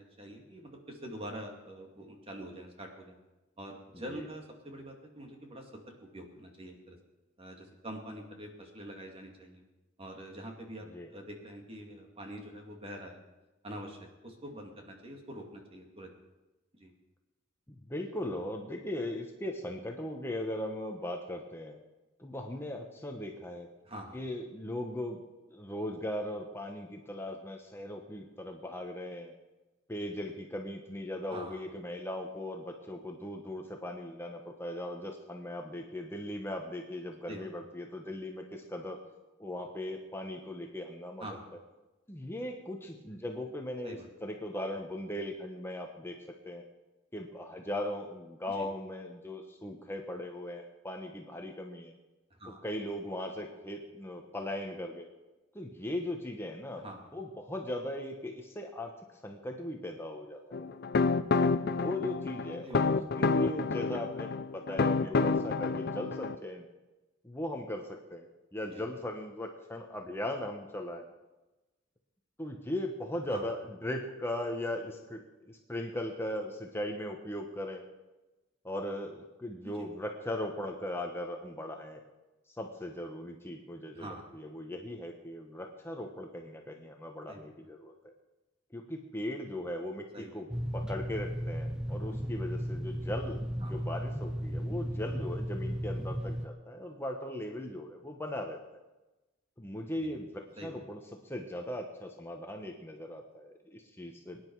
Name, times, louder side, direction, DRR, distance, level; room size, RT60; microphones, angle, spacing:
voice 1, 0.0-3.2 3.6-7.0 7.4-9.6 10.0-13.2 13.6-16.1 16.8-16.9 23.8-24.2 31.3-31.6 37.3-37.5 41.2-41.4 43.8-44.1 48.5-48.7 52.3-52.7 56.8-57.0 62.6-62.9 68.6-68.9 73.3-73.5 79.6-79.9 83.9-84.3 87.3-87.4 90.1-90.4 93.6-93.8 100.0-100.1 100.6-100.8, right 1 dB, 30° right, 2 dB, 2.3 m, -45 dB
voice 2, 17.7-21.8 22.2-23.7 24.1-25.2 25.5-29.3 29.9-39.0 39.4-41.3 42.1-46.2 46.4-46.6 47.1-51.9 52.4-55.1 55.5-56.8 57.1-60.8 61.4-66.7 67.2-71.0 72.4-77.8 78.6-82.0 82.5-88.1 88.7-90.5 90.7-98.6 99.6-104.4, left 1 dB, 10° left, 2 dB, 1.1 m, -38 dB
sound 1, 60.5-66.3, left 4 dB, 55° left, 0.6 m, -29 dB
sound 2, 90.5-96.5, equal, 5° right, 0.4 m, -35 dB
22.5 x 10.0 x 4.7 m, 1.1 s
head